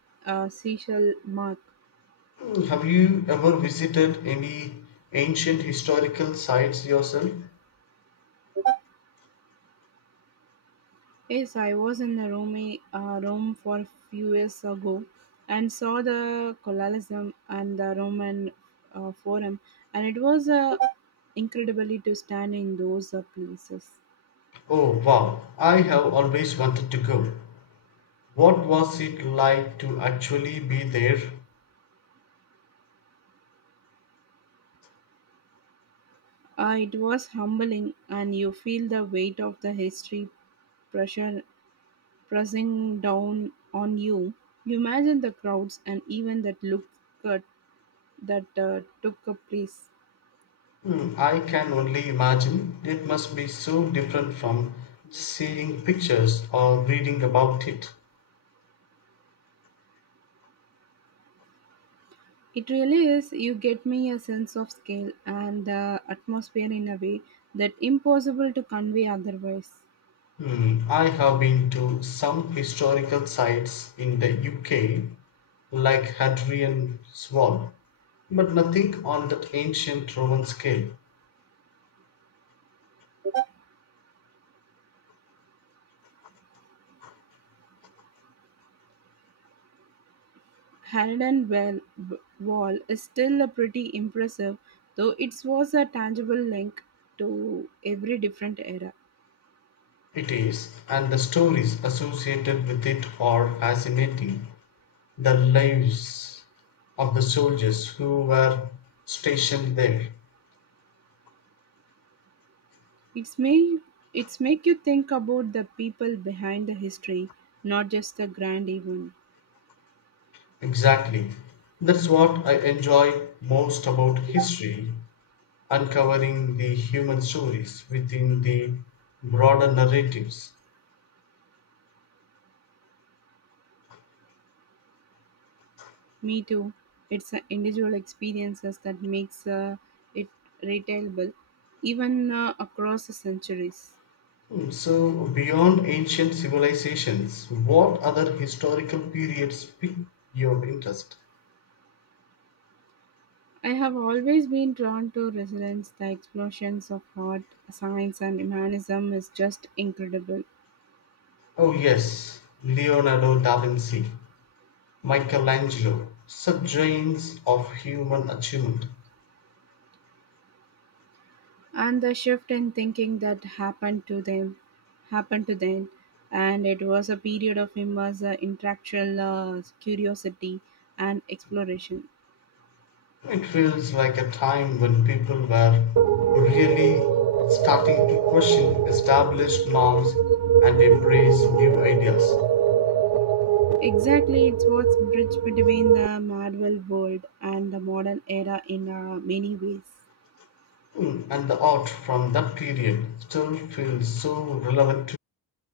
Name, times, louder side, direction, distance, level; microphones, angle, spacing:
voice 1, 0.2-1.6 8.6-8.8 11.3-13.9 14.1-15.1 15.5-18.5 18.9-19.6 19.9-20.9 21.4-23.8 36.6-40.3 40.9-41.4 42.3-44.3 44.7-46.9 47.2-47.4 48.2-49.7 62.5-67.2 67.5-69.6 83.2-83.5 90.8-94.6 95.0-96.7 97.2-98.9 113.1-113.8 114.1-117.3 117.6-119.1 124.4-124.5 136.2-136.7 137.1-139.8 140.1-140.3 140.6-141.3 141.8-143.7 153.6-157.4 157.8-160.4 171.7-174.6 175.1-175.9 176.3-180.6 181.0-182.0 193.8-199.8, right 6 dB, 40° right, 2.1 m, -27 dB
voice 2, 2.4-7.5 24.7-27.5 28.4-31.4 50.8-57.9 70.4-75.1 75.7-77.7 78.3-81.0 87.0-87.1 100.1-104.5 105.2-106.4 107.0-108.8 109.1-110.1 120.6-121.5 121.8-125.0 125.7-128.8 129.2-130.5 135.8-135.9 144.5-150.1 150.3-151.1 161.6-164.2 165.0-168.9 183.2-186.1 186.3-187.2 187.5-190.2 190.6-192.4 200.9-205.2, left 9 dB, 75° left, 3.4 m, -23 dB
sound 1, 186.0-196.1, right 11 dB, 65° right, 1.4 m, -20 dB
wide cardioid pair, 165°, 41 cm